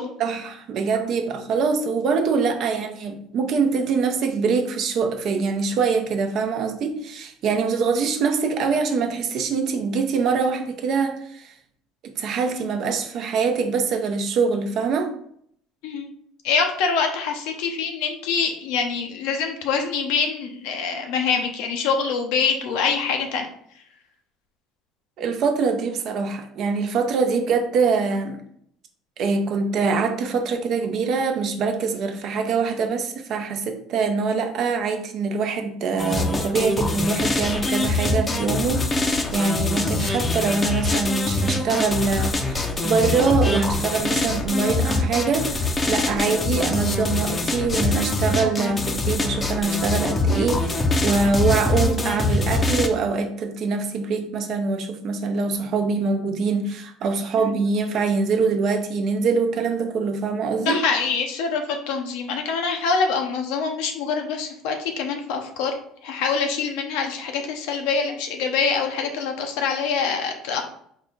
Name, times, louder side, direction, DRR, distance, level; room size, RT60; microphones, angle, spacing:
voice 1, 0.2-11.5 12.0-15.1 25.2-28.4 29.2-60.8, right 4 dB, 60° right, 5 dB, 0.7 m, -24 dB
voice 2, 16.4-23.5 46.2-46.4 57.4-57.6 60.6-65.7 66.0-70.6, left 5 dB, 80° left, 4 dB, 0.7 m, -25 dB
sound 1, 36.0-52.9, left 2 dB, 25° left, 0.6 m, -24 dB
4.0 x 2.4 x 3.9 m, 0.66 s
supercardioid pair, 95°, 0 cm